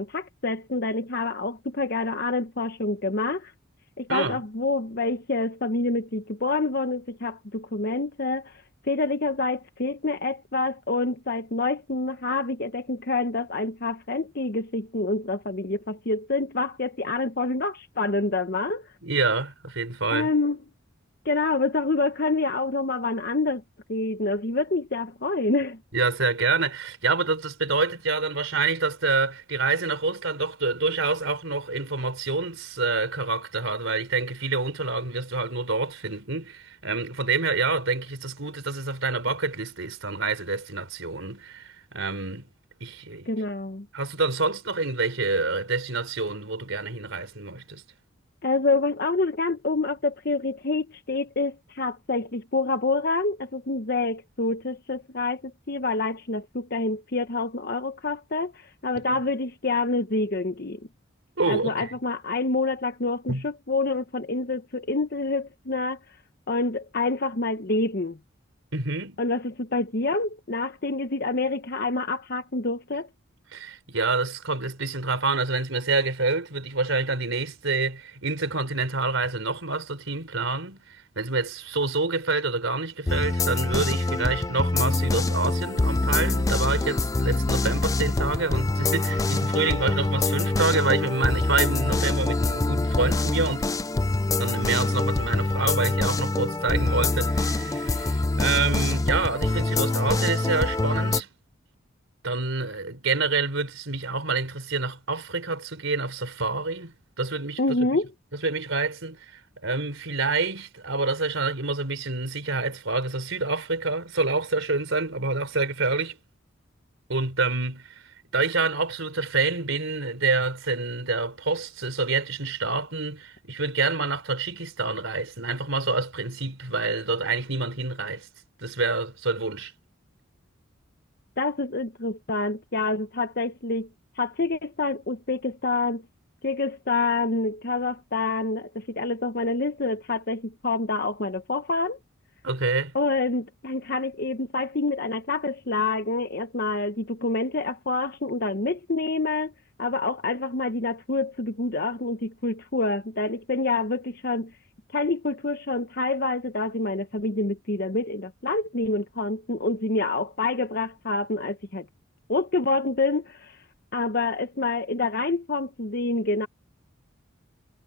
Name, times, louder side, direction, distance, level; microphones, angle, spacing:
voice 1, 0.0-3.5 4.0-18.9 20.1-20.6 21.2-23.6 23.9-25.8 43.3-43.9 48.4-60.8 61.4-66.0 66.5-68.2 69.2-73.1 107.6-108.1 131.4-133.9 134.2-136.0 136.4-142.0 142.9-149.5 149.8-154.5 154.9-161.9 162.3-163.6 163.9-166.5, left 3 dB, 50° left, 1.0 m, -27 dB
voice 2, 4.1-4.4 19.0-20.3 25.9-42.4 42.8-43.3 43.9-47.8 61.4-61.9 63.3-63.4 68.7-69.2 73.5-80.8 81.2-93.7 94.4-101.3 102.2-107.6 108.3-116.2 117.1-117.9 118.3-128.3 128.6-129.7 142.4-142.9, right 3 dB, 90° right, 3.9 m, -27 dB
sound 1, 83.1-101.2, left 2 dB, 15° left, 0.3 m, -25 dB
head